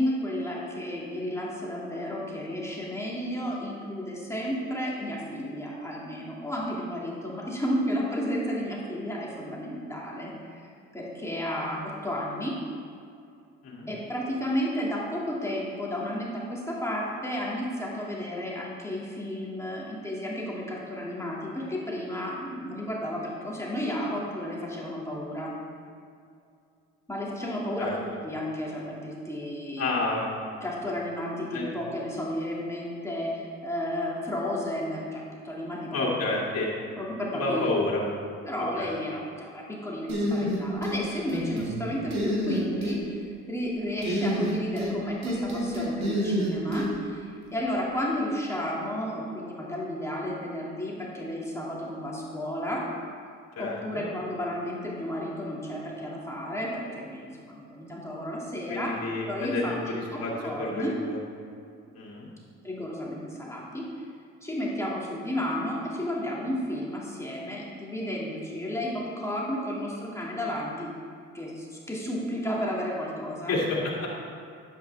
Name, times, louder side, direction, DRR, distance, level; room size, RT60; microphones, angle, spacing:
voice 1, 0.0-12.6 13.9-25.5 27.1-29.9 30.6-36.1 37.0-37.7 38.5-52.9 53.6-59.0 59.3-61.0 62.6-63.9 64.4-70.9 71.3-73.6, equal, 10° left, -5 dB, 2.4 m, -32 dB
voice 2, 29.8-30.6 31.5-31.6 35.9-36.7 37.3-38.0 38.6-38.9 53.6-54.1 58.7-60.3 60.6-61.2 61.9-62.3 73.5-74.1, left 2 dB, 55° left, -5 dB, 2.6 m, -30 dB
sound 1, 40.1-41.0 41.3-41.7 42.1-43.0 44.0-44.9 45.2-46.9, equal, 65° right, 2.3 m, -28 dB
10.5 x 9.0 x 3.5 m, 2.4 s
supercardioid pair, 75°, 29 cm